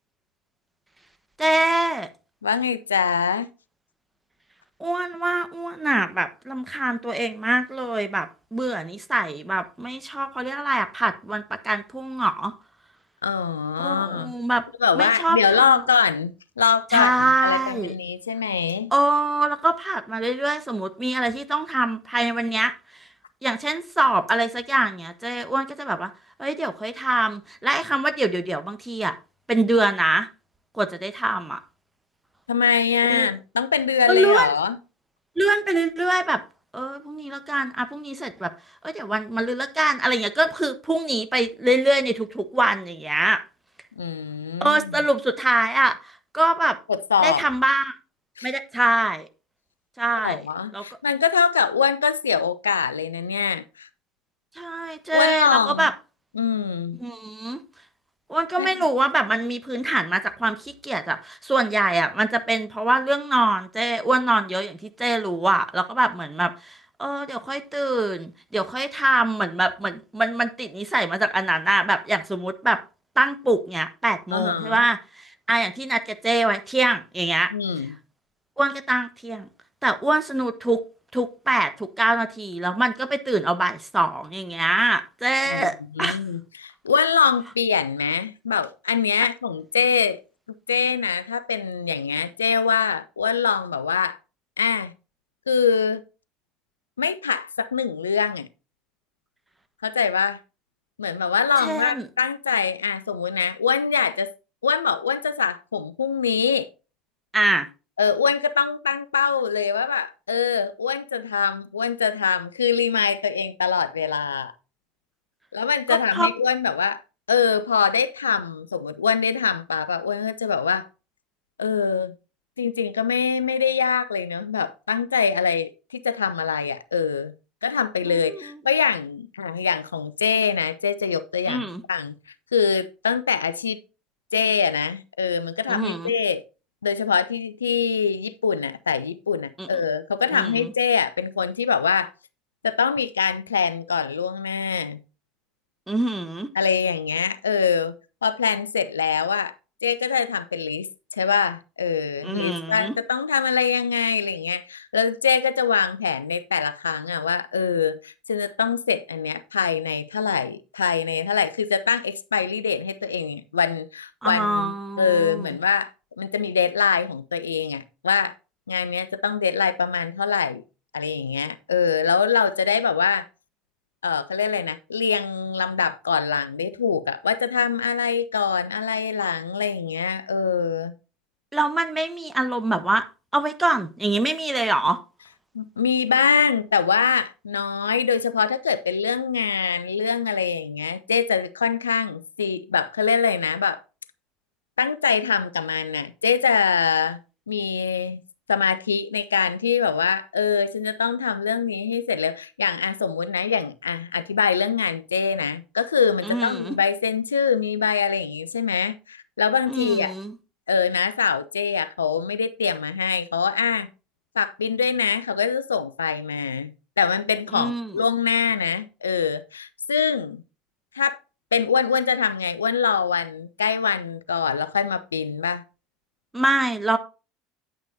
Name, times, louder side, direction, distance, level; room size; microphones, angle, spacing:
voice 1, 1.4-2.1 4.8-12.5 13.8-14.6 14.9-15.8 16.9-17.9 18.9-22.7 23.4-26.1 26.4-29.2 29.5-30.3 30.8-31.6 33.1-33.3 34.1-34.5 35.4-36.4 36.7-38.5 38.8-43.4 44.6-46.8 47.2-48.0 48.4-49.3 50.0-50.4 50.7-50.8 54.5-55.9 57.0-57.6 58.3-72.8 73.2-77.5 78.6-79.5 79.8-80.8 81.1-86.2 101.6-102.0 107.3-107.7 116.1-116.3 128.0-128.4 131.5-131.8 135.7-136.1 139.6-139.7 140.3-140.7 145.9-146.5 152.2-153.0 164.2-165.5 181.5-183.0 183.3-185.0 206.2-206.8 209.7-210.3 217.5-217.9 226.3-227.0, right 1 dB, 10° right, 1.2 m, -24 dB
voice 2, 2.4-3.5 13.2-14.3 14.8-18.9 32.5-34.8 44.0-44.9 46.9-47.4 48.4-48.5 50.2-53.9 55.1-55.9 56.3-57.0 58.6-58.7 74.3-74.8 77.5-77.9 85.5-85.7 86.0-90.2 90.7-94.2 94.6-94.9 95.5-96.0 97.0-98.5 99.8-100.4 101.0-104.3 104.6-106.7 108.0-114.5 115.5-117.0 117.3-120.9 121.6-122.1 122.6-127.3 127.6-132.1 132.5-133.8 134.3-136.4 136.8-142.1 142.6-145.0 146.6-147.9 148.2-149.5 149.8-165.9 166.2-168.3 168.7-170.6 170.9-173.3 174.0-180.9 185.5-193.8 194.8-197.2 197.5-198.2 198.5-210.1 210.7-213.9 214.4-220.4 220.9-221.2 221.5-225.6, left 6 dB, 80° left, 0.4 m, -23 dB
9.7 x 8.7 x 2.7 m
figure-of-eight pair, 65°, 0 cm